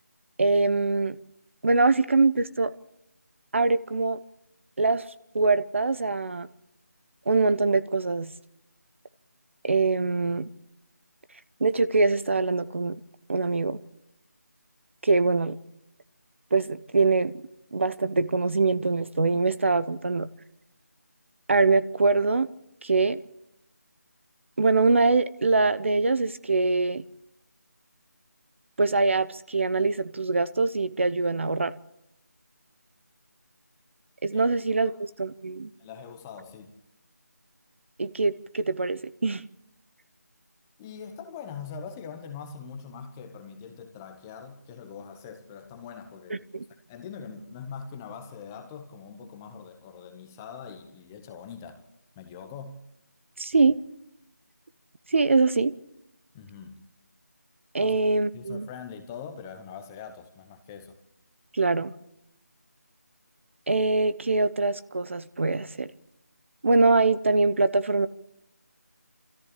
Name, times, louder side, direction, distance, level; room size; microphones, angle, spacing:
voice 1, 0.4-1.2 1.6-2.7 3.5-4.2 4.8-5.0 5.3-6.5 7.3-8.3 9.6-10.5 11.6-13.0 13.3-13.8 15.0-15.6 16.5-17.4 17.7-20.3 21.5-22.5 22.8-23.2 24.6-27.0 28.8-31.7 34.2-35.7 38.0-39.4 46.3-46.6 53.4-53.8 55.1-55.7 57.7-58.7 61.5-61.9 63.7-65.9 66.6-68.1, right 3 dB, 45° right, 0.8 m, -23 dB
voice 2, 35.8-36.8 40.8-46.5 46.9-51.8 52.2-52.8 56.3-56.8 57.8-58.0 58.3-60.9, left 6 dB, 10° left, 1.0 m, -42 dB
26.0 x 14.0 x 8.4 m
figure-of-eight pair, 170°, 9 cm